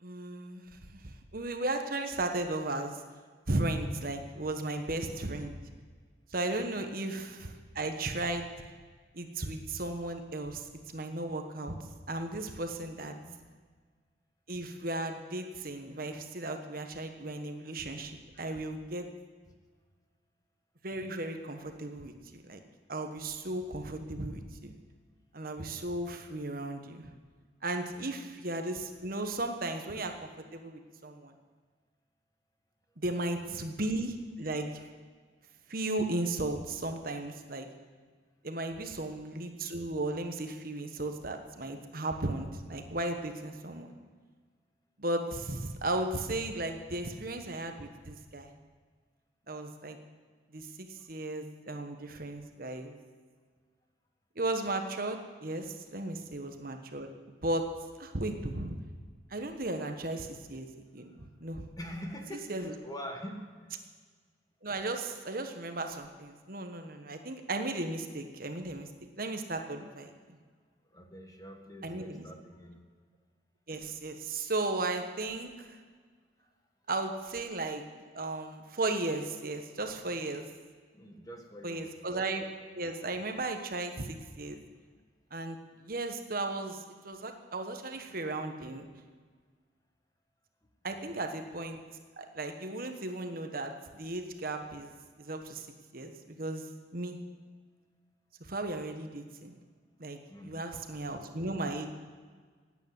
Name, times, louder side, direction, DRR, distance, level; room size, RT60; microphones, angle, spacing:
voice 1, 0.0-3.0 3.5-5.5 6.3-8.5 9.1-11.8 12.1-13.1 14.5-19.1 20.8-22.6 22.9-24.7 25.3-27.1 27.6-30.1 30.5-31.3 33.0-34.9 35.7-37.7 38.4-43.9 45.0-48.5 49.5-50.0 50.5-53.0 54.3-57.1 57.4-57.6 58.0-58.8 59.3-61.1 61.4-61.6 62.5-62.7 64.6-68.9 69.2-70.1 71.8-72.3 73.7-75.8 76.9-77.8 78.1-80.4 81.6-84.6 85.3-85.6 85.8-88.9 90.8-94.9 95.2-95.7 95.9-96.7 96.9-97.2 98.4-99.5 100.0-101.9, right 2 dB, 50° right, 5 dB, 1.3 m, -35 dB
voice 2, 6.5-6.9 12.8-13.4 18.3-18.6 27.9-28.1 33.3-33.6 56.0-56.2 61.0-61.3 61.8-63.8 70.9-72.8 80.9-81.9 88.1-88.2 90.9-91.2 100.3-100.6, equal, 20° left, 3 dB, 1.7 m, -46 dB
17.0 x 9.6 x 7.8 m, 1.6 s
head